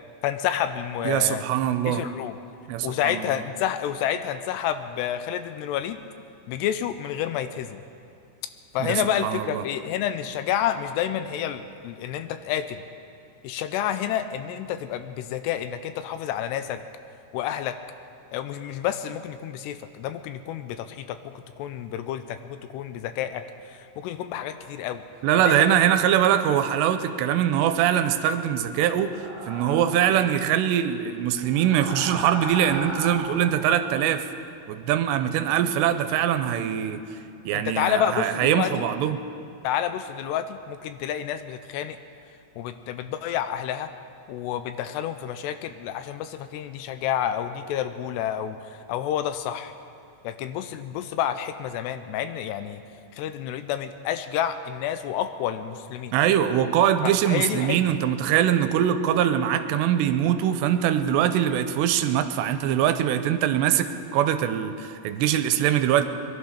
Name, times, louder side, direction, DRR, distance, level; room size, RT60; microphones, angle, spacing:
voice 1, 0.2-1.5 1.9-2.4 2.8-6.0 6.5-7.8 8.7-12.8 13.4-16.9 17.3-17.8 18.3-25.0 25.4-25.8 37.5-38.9 39.6-42.0 42.6-43.9 44.3-49.8 50.2-52.8 53.1-56.1 57.0-58.0, left 10 dB, 85° left, 10 dB, 2.5 m, -29 dB
voice 2, 1.1-2.0 2.7-3.2 8.8-9.6 25.2-34.2 34.7-37.0 37.5-39.2 56.1-66.0, right 10 dB, 85° right, 9 dB, 2.7 m, -23 dB
sound 1, 29.0-30.1 31.4-33.5, left 1 dB, 10° right, 4.5 m, -36 dB
21.5 x 12.0 x 5.7 m, 2.5 s
omnidirectional pair, 5.1 m